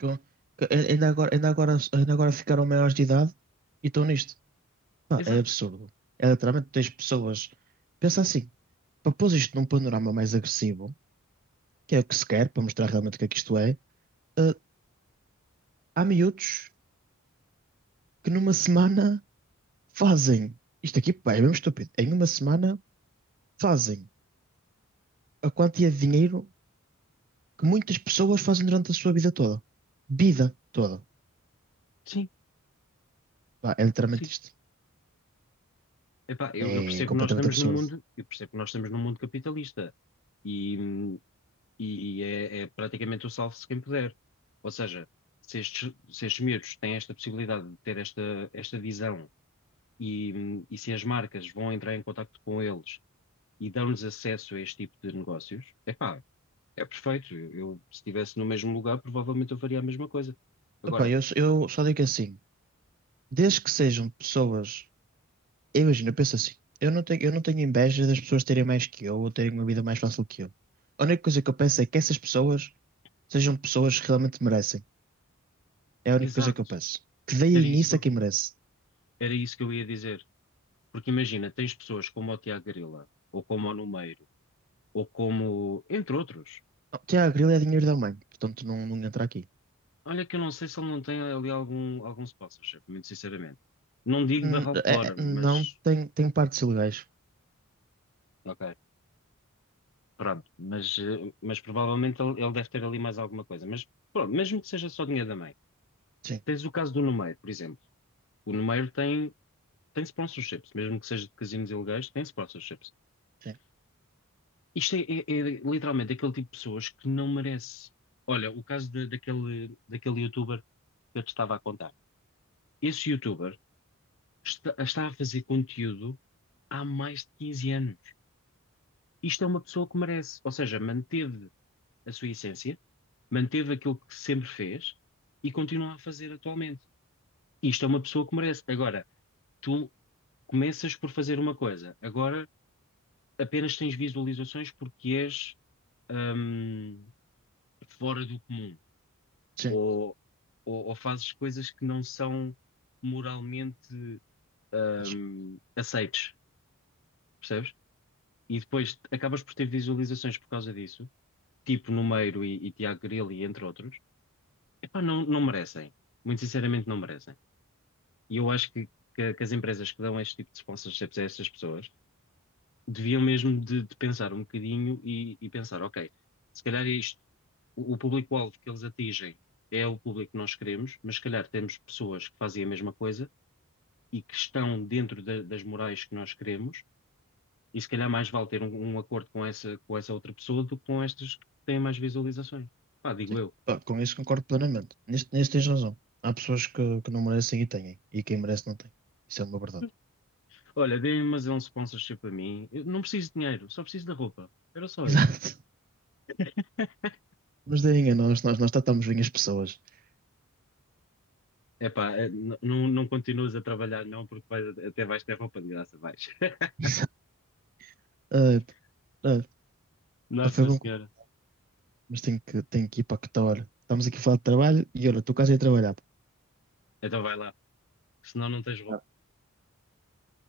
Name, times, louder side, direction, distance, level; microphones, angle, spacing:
voice 1, 0.6-3.3 3.8-4.3 5.1-5.8 6.2-7.5 8.0-8.5 9.0-10.9 11.9-13.8 14.4-14.6 16.0-16.7 18.2-19.2 20.0-20.5 20.8-22.8 23.6-24.1 25.4-26.5 27.6-29.6 30.1-31.0 33.6-34.4 36.6-37.8 61.0-62.4 63.3-64.8 65.7-66.5 66.8-70.5 71.0-72.7 73.3-74.8 76.1-77.0 77.3-78.5 87.1-89.4 94.4-97.0 106.2-106.4 113.5-113.6 149.6-149.7 155.1-155.2 193.7-195.9 196.2-198.8 199.3-199.8 205.1-205.5 207.7-209.8 216.8-217.1 218.3-218.6 219.2-219.5 220.5-220.8 222.1-225.9 228.9-229.0, right 4 dB, 40° right, 0.4 m, -25 dB
voice 2, 36.3-38.0 38.3-39.9 40.4-41.2 41.8-44.1 44.6-45.0 45.5-49.3 50.0-53.0 53.6-56.2 56.8-60.3 60.8-61.1 76.2-76.5 77.5-78.0 79.2-80.2 80.9-83.1 83.3-84.1 84.9-86.6 90.1-93.5 94.1-95.7 98.4-98.7 100.2-103.8 104.1-105.5 106.5-107.8 108.5-109.3 109.9-112.9 114.7-117.9 118.3-120.6 121.1-121.9 122.8-123.6 124.4-126.2 126.7-128.0 129.2-131.5 132.1-132.8 133.3-134.9 135.4-136.8 137.6-139.0 139.6-139.9 140.5-142.5 143.4-145.5 146.1-147.1 148.0-148.8 149.7-150.1 150.7-152.5 153.0-154.2 154.7-156.3 157.4-157.7 158.5-161.1 161.7-164.0 164.9-165.9 166.2-167.2 168.3-168.9 169.2-170.3 170.7-171.9 172.9-176.1 176.6-177.1 177.8-179.3 179.7-183.3 184.1-186.8 187.7-191.4 191.7-192.7 193.0-193.5 199.8-199.9 200.5-204.5 204.7-205.2 206.3-207.2 211.8-216.9 220.3-221.1 227.0-227.5 228.2-228.9, left 4 dB, 65° left, 0.9 m, -31 dB
head